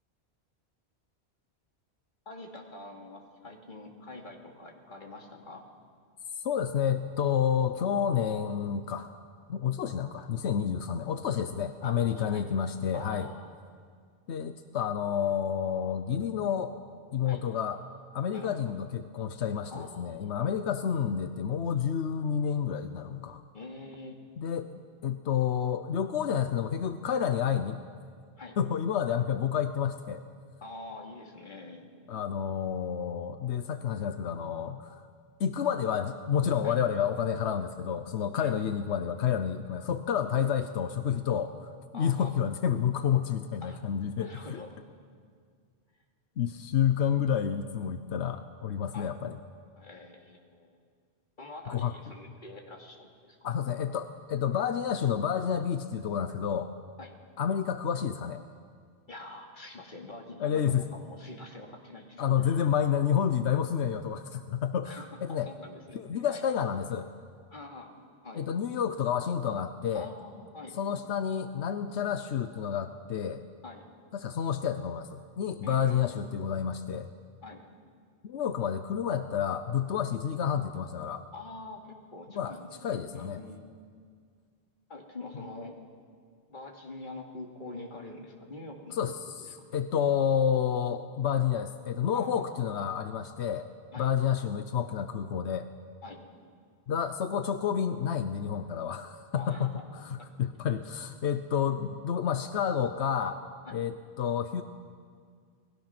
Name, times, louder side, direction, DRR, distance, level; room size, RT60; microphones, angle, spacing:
voice 1, 2.3-5.6 11.8-12.4 12.9-13.5 17.2-17.4 18.3-18.5 19.7-20.5 23.5-24.2 28.4-28.6 30.6-31.9 36.6-36.8 38.4-38.5 41.9-42.4 43.6-43.8 44.2-44.8 48.9-49.1 49.8-50.8 51.4-53.5 57.0-57.1 59.1-62.5 64.8-66.4 67.5-68.0 68.2-68.4 69.9-70.8 73.6-73.8 75.6-76.1 77.4-77.6 81.3-83.6 84.9-85.8 86.5-89.4 92.1-92.5 93.9-94.1 96.0-96.2 99.3-99.7 99.9-100.3 103.6-103.8, left 2 dB, 45° left, 1 dB, 2.7 m, -45 dB
voice 2, 6.4-9.1 9.5-13.3 14.3-16.7 17.1-17.8 18.1-23.4 24.4-27.8 28.6-30.2 32.1-35.0 35.4-44.6 46.4-49.3 51.7-51.9 53.4-56.7 57.4-58.4 60.4-60.9 62.2-65.5 65.9-67.1 68.4-70.1 70.7-73.4 74.1-77.1 78.2-81.2 82.3-82.6 82.8-83.4 88.9-89.1 89.7-93.7 94.0-95.7 96.9-99.7 100.0-103.4 103.7-104.6, left 8 dB, 90° left, 9 dB, 1.1 m, -29 dB
29.0 x 20.0 x 6.0 m, 2.1 s
omnidirectional pair, 1.1 m